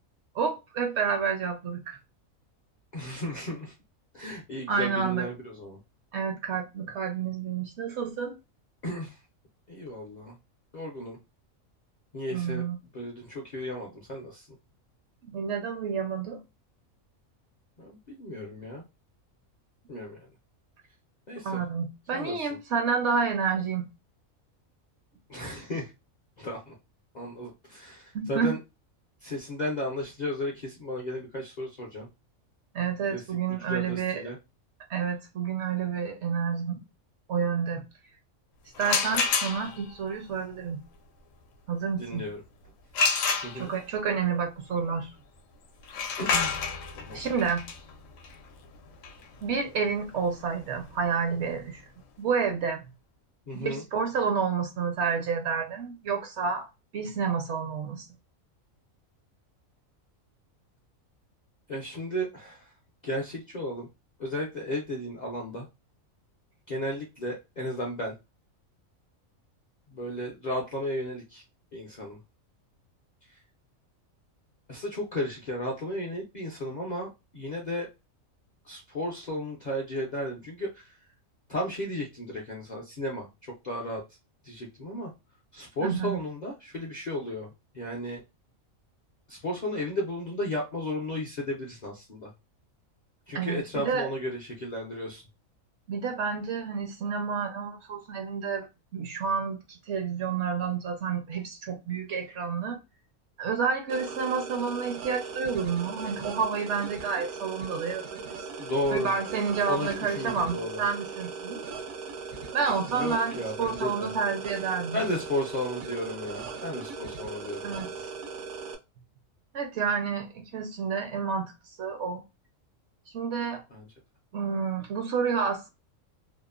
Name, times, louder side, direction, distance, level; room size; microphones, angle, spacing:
voice 1, 0.3-2.0 4.7-5.3 6.1-8.4 12.3-12.8 15.3-16.4 21.4-23.9 28.1-28.5 32.7-34.3 34.9-36.8 37.3-37.8 38.8-40.8 41.7-42.2 43.6-45.1 47.1-47.7 49.4-51.8 52.2-52.9 53.5-56.7 56.9-58.1 85.8-86.2 93.3-94.1 95.9-98.7 98.9-102.8 103.4-108.5 108.9-111.6 112.5-115.0 117.6-118.1 119.5-122.2 123.1-123.6 124.3-125.7, right 6 dB, 65° right, 0.7 m, -29 dB
voice 2, 2.9-3.7 4.1-5.8 8.8-9.2 9.7-10.3 10.7-11.2 12.1-12.6 12.9-14.5 17.8-18.8 19.9-20.3 21.3-21.6 22.1-22.4 25.3-25.9 26.4-26.7 27.1-28.6 29.2-32.1 33.1-33.2 33.6-34.4 42.0-42.4 43.4-43.7 46.2-46.6 47.0-47.2 53.5-53.8 61.7-62.7 63.0-63.9 64.2-65.7 66.7-68.1 69.9-71.4 71.7-72.2 73.3-73.4 74.7-77.9 78.6-81.0 81.5-84.0 84.4-85.1 85.5-87.5 87.7-88.2 89.3-92.3 93.3-95.2 108.6-109.1 109.7-110.8 112.9-114.1 114.9-118.0 123.7-123.9, left 1 dB, 55° left, 0.5 m, -34 dB
sound 1, 38.8-39.9 42.9-44.0 45.8-51.5, left 5 dB, 75° left, 0.9 m, -30 dB
sound 2, 103.9-118.7, right 5 dB, 85° right, 1.1 m, -39 dB
2.9 x 2.0 x 2.3 m
omnidirectional pair, 1.4 m